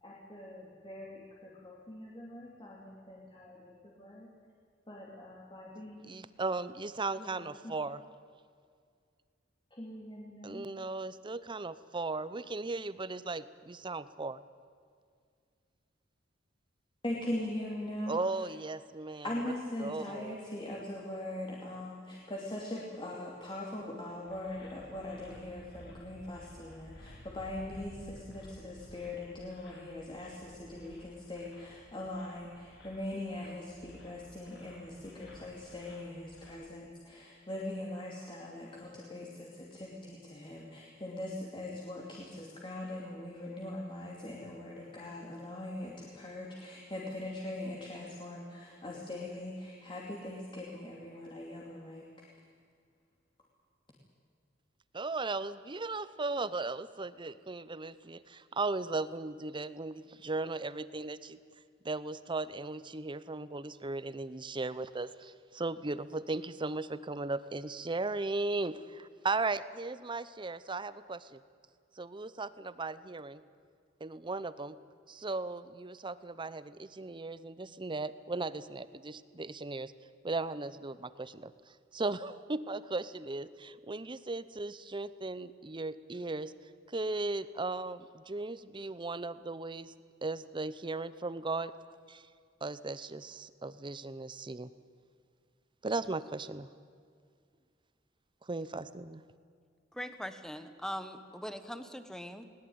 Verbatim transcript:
at the very the closing of the word, so I missed the entirety of the word. But uh, by being you, um, you sound kind of far. Can you hear me? No, it's still kind of far. We can hear you, but it's like you sound far. Hey, can you hear me now? Oh yes, ma'am. I missed the entirety of the word, um, but such a uh, powerful uh, word of what I did hear from Queen Faustina. But by being sensitive to the Spirit and doing what He has asked us to do, we can stay aligned, remaining at His feet, resting in the secret place, staying in His presence, living a lifestyle that cultivates sensitivity to Him. Then this is what keeps us grounded when we renew our minds in the Word of God, allowing it to purge and penetrate and transform us daily. Happy Thanksgiving, everyone. I yield the mic. Oh, that was beautiful. That was so good, Queen Valencia. I always love when you do that, when you journal everything that you that was taught and what you hear from Holy Spirit, and then you share with us. So beautiful. Thank you so much for coming up and sharing. All right, here's my share. So I have a question. So we was talking about hearing in one of them. So you were talking about having itching ears and this and that. Well, not this and that, but just the itching ears. But that don't have nothing to do with my question, though. So my question is, when you said to strengthen your ears, could um, dreams be one of the ways as the hearing from God? Or is that just a vision of seeing? But that's my question, though. Queen Faustina. Great question. Um, when it comes to dream,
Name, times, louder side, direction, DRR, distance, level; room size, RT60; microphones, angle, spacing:
voice 1, 0.0-4.3 4.9-6.0 7.2-7.7 9.7-10.7 17.0-18.5 19.2-52.3, left 1 dB, 25° left, -3 dB, 2.7 m, -41 dB
voice 2, 6.1-8.0 10.4-14.4 18.1-19.3 19.8-20.4 54.9-61.4 61.8-71.4 72.0-73.4 74.0-74.8 75.1-79.9 80.2-81.5 81.9-86.5 86.9-89.9 90.2-91.7 92.1-92.2 92.6-94.7 95.8-96.7 98.4-99.2, right 3 dB, 25° right, 15 dB, 0.7 m, -37 dB
sound 1, 24.3-36.6, equal, 65° left, 5.3 m, -54 dB
voice 3, 99.9-102.4, equal, 5° left, 10 dB, 1.2 m, -41 dB
20.5 x 18.5 x 9.6 m, 2.1 s
head